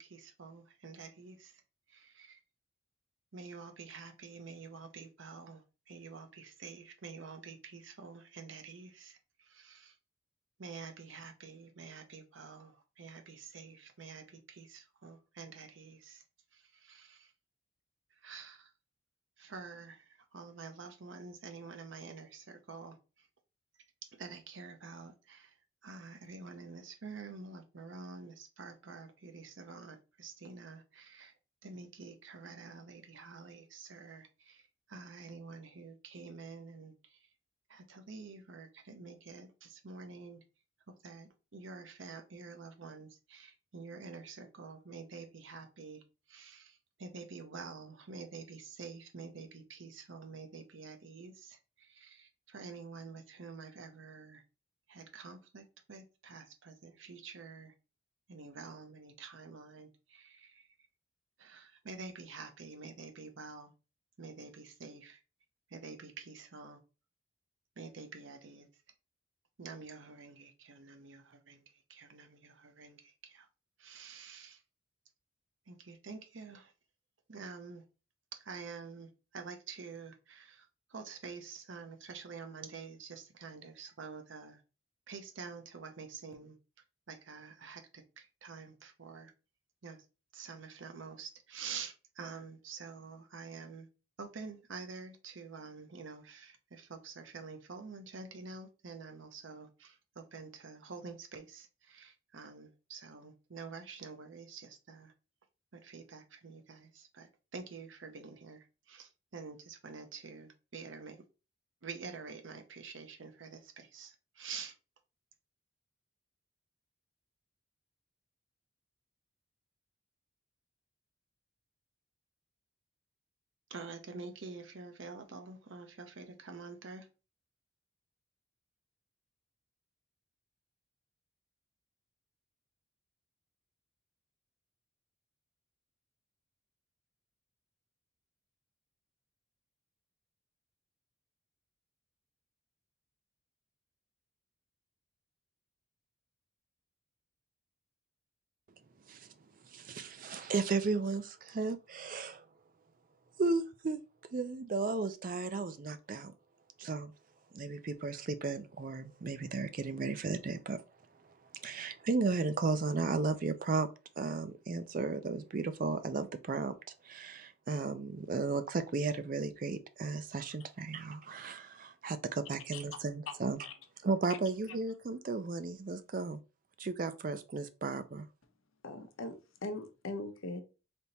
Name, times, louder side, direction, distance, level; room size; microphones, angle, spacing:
voice 1, 0.0-1.5 1.9-2.4 3.3-9.2 9.5-9.9 10.6-16.2 16.5-17.3 18.2-18.7 19.4-20.0 20.3-23.0 24.1-25.5 25.8-31.3 31.6-34.6 34.9-36.9 37.7-40.4 41.0-46.0 46.3-54.4 54.9-57.7 58.3-60.6 61.4-63.7 64.2-65.2 65.7-66.8 67.8-68.7 69.6-71.6 71.9-73.5 73.8-74.6 75.7-76.7 77.3-77.8 78.4-79.1 79.3-80.6 80.9-84.6 85.1-86.6 87.1-89.3 89.8-90.0 90.3-93.9 94.2-105.1 105.7-111.2 111.8-114.7 123.7-127.1, right 4 dB, 70° right, 0.7 m, -48 dB
voice 2, 149.7-152.4 153.4-154.0 154.3-156.3 156.8-157.1 157.5-160.8 161.6-163.9 164.2-166.7 167.0-173.7 174.0-176.4 176.8-178.3, right 3 dB, 40° right, 0.4 m, -34 dB
voice 3, 178.8-179.4 179.6-180.6, left 2 dB, 80° left, 0.7 m, -40 dB
3.5 x 2.8 x 4.1 m
head